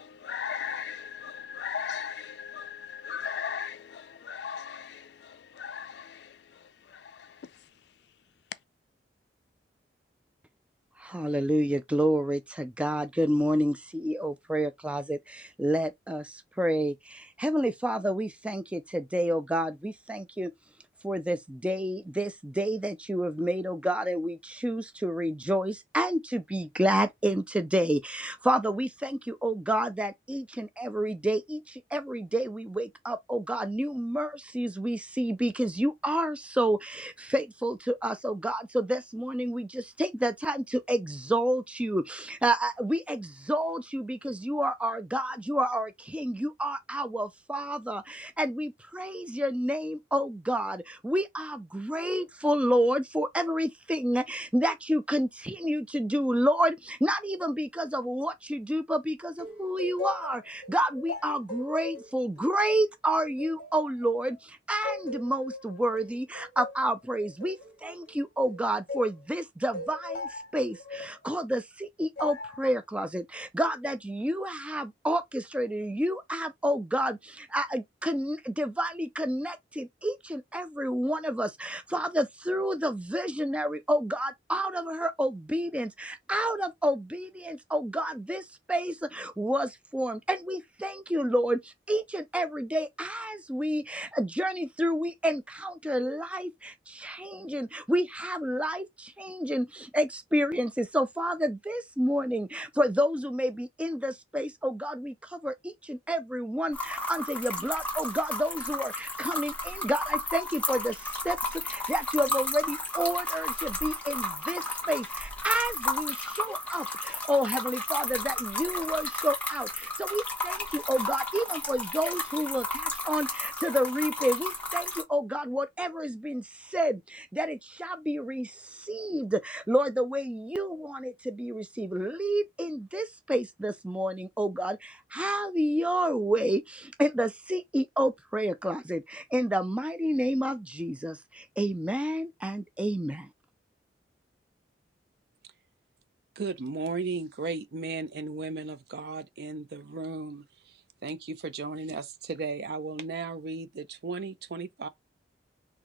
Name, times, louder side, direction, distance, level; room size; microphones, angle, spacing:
voice 1, 0.0-7.7, left 7 dB, 65° left, 0.4 m, -38 dB
voice 2, 11.0-20.5 21.0-143.3, equal, 5° right, 0.4 m, -29 dB
sound 1, 59.4-64.4 64.8-69.2 69.7-71.2 72.2-72.6, left 2 dB, 45° left, 1.1 m, -39 dB
sound 2, 106.7-125.0, left 2 dB, 10° left, 1.1 m, -33 dB
voice 3, 146.4-154.9, right 4 dB, 60° right, 0.5 m, -35 dB
4.0 x 2.7 x 3.0 m
head